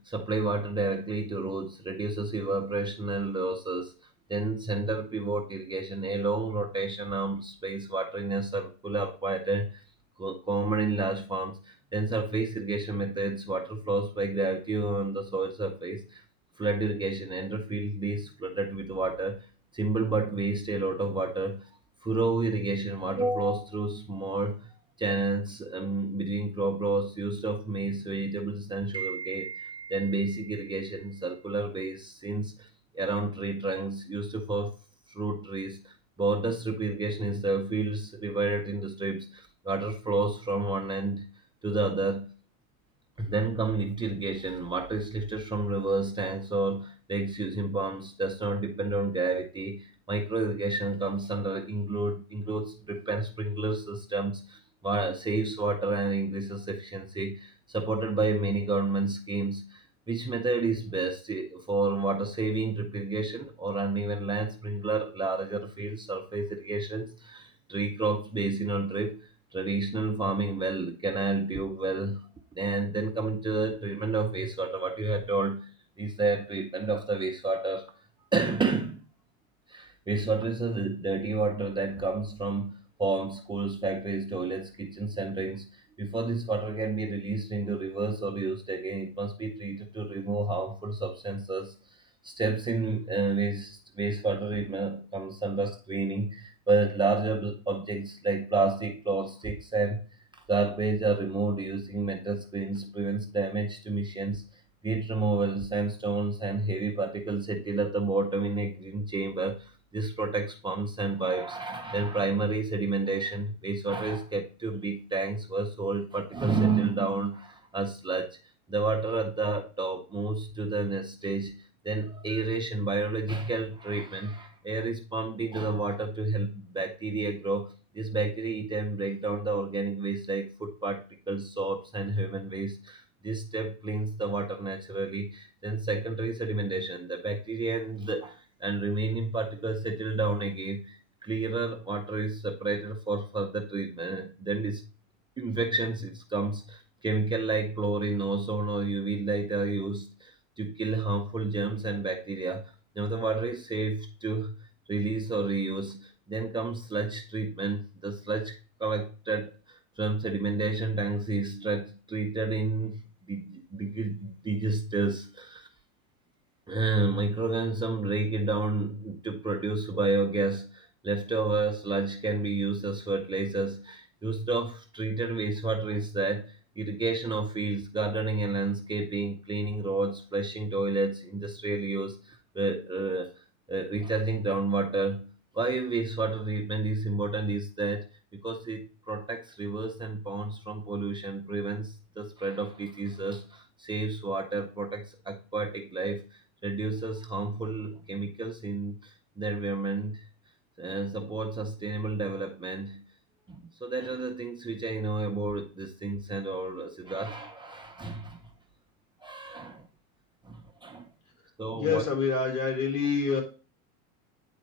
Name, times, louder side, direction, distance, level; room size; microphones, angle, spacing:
voice 1, 0.0-3.9 4.3-9.8 10.2-16.2 16.6-19.5 19.7-21.7 22.0-24.7 25.0-32.7 32.9-34.7 35.1-41.2 41.6-42.3 43.2-69.2 69.5-72.2 72.6-75.7 76.0-77.9 78.3-79.0 79.7-85.7 86.0-91.8 92.2-100.0 100.5-104.4 104.8-118.3 118.7-144.8 145.4-154.6 154.9-163.0 163.3-165.7 166.7-183.3 183.7-188.0 188.3-200.2 200.8-203.0 203.5-208.4 209.2-209.9 210.4-211.1 211.6-212.0, right 3 dB, 10° right, 0.6 m, -30 dB
voice 2, 211.7-213.4, left 5 dB, 70° left, 3.8 m, -27 dB
9.7 x 4.1 x 3.1 m
supercardioid pair, 125°, 44 cm